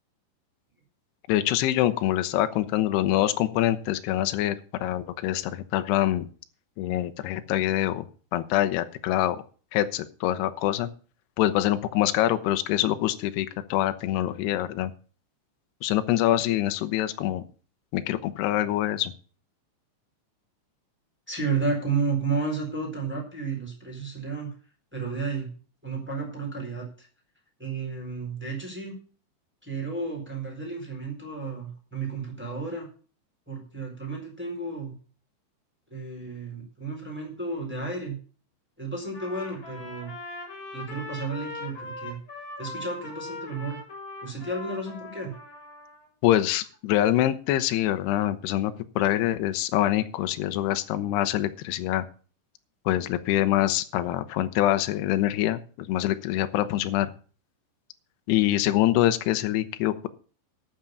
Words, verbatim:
De hecho, sí, John, como le estaba contando, los nuevos componentes que van a salir para lo que es tarjeta RAM, eh, tarjeta video, pantalla, teclado, headset, toda esa cosa, pues va a ser un poco más caro, pero es que eso lo justifica toda la tecnología, ¿verdad? ¿Usted no pensaba así en estos días como me quiero comprar algo de eso? Sí, ¿verdad? ¿Cómo, cómo avanza todo tan rápido y los precios se elevan? Pero de ahí, uno paga por calidad. Em, de hecho, sí, quiero cambiar del enfriamiento a, a mi computadora porque actualmente tengo eh, un enfriamiento de aire. Es bastante bueno, pero lo quiero pasar a líquido porque he escuchado que es bastante mejor. ¿Usted tiene alguna razón por qué? Pues realmente sí, ¿verdad? Empezando que por aire es abanicos y eso gasta más electricidad, pues le pide más a la fuente base de energía, pues más electricidad para funcionar. Y segundo es que ese líquido,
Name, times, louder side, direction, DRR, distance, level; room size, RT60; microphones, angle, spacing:
voice 1, 1.3-6.3 6.8-8.1 8.3-9.4 9.7-10.9 11.4-14.9 15.8-17.4 17.9-19.1 46.2-52.1 52.9-57.1 58.3-60.1, left 13 dB, 80° left, 10 dB, 2.6 m, -25 dB
voice 2, 21.3-24.5 24.9-25.5 25.8-27.1 27.6-28.9 29.6-32.9 33.5-34.9 35.9-38.2 38.8-40.1 40.7-42.2 42.6-43.8 44.2-45.3, right 4 dB, 5° right, -1 dB, 3.4 m, -32 dB
Trumpet, 39.1-46.1, left 2 dB, 25° left, 5.8 m, -40 dB
13.5 x 6.0 x 6.8 m, 0.40 s
omnidirectional pair, 5.5 m